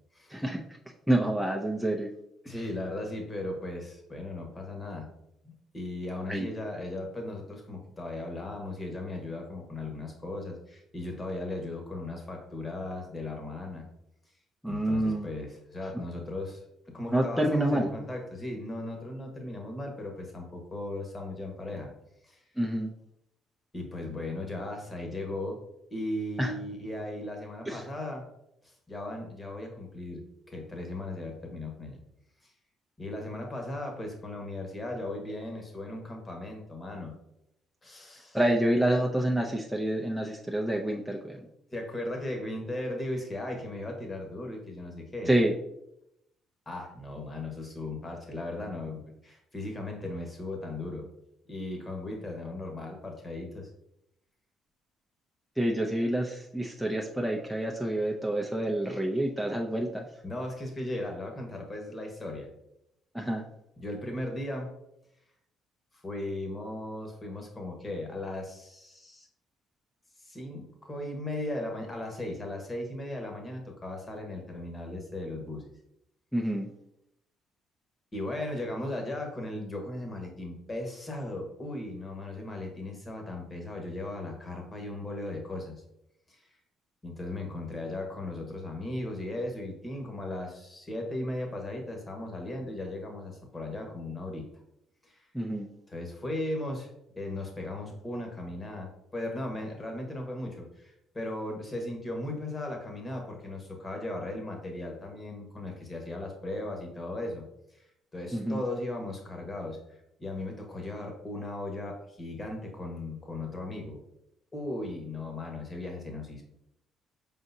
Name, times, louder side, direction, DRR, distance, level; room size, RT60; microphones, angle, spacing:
voice 1, 0.3-0.6 1.1-2.1 2.5-2.6 6.3-6.5 14.6-15.3 17.1-17.9 22.6-22.9 26.4-26.5 27.7-27.8 38.3-41.4 45.3-45.5 55.6-60.1 63.1-63.4 76.3-76.7 95.3-95.7 108.3-108.6, right 1 dB, ahead, 0 dB, 0.5 m, -28 dB
voice 2, 2.4-5.1 5.4-13.9 14.7-21.9 22.2-22.4 23.7-25.6 25.9-28.2 28.6-32.0 32.4-32.5 33.0-37.1 37.8-38.4 41.7-45.3 46.7-51.1 51.5-53.7 60.2-62.5 63.8-64.7 66.0-69.3 70.2-75.6 78.1-85.8 86.3-86.5 87.0-94.5 95.0-95.3 95.9-96.9 97.2-107.4 107.7-107.8 108.1-114.0 114.5-116.4, left 1 dB, 25° left, 2 dB, 1.4 m, -37 dB
4.9 x 3.8 x 2.7 m, 0.80 s
supercardioid pair, 75°, 0 cm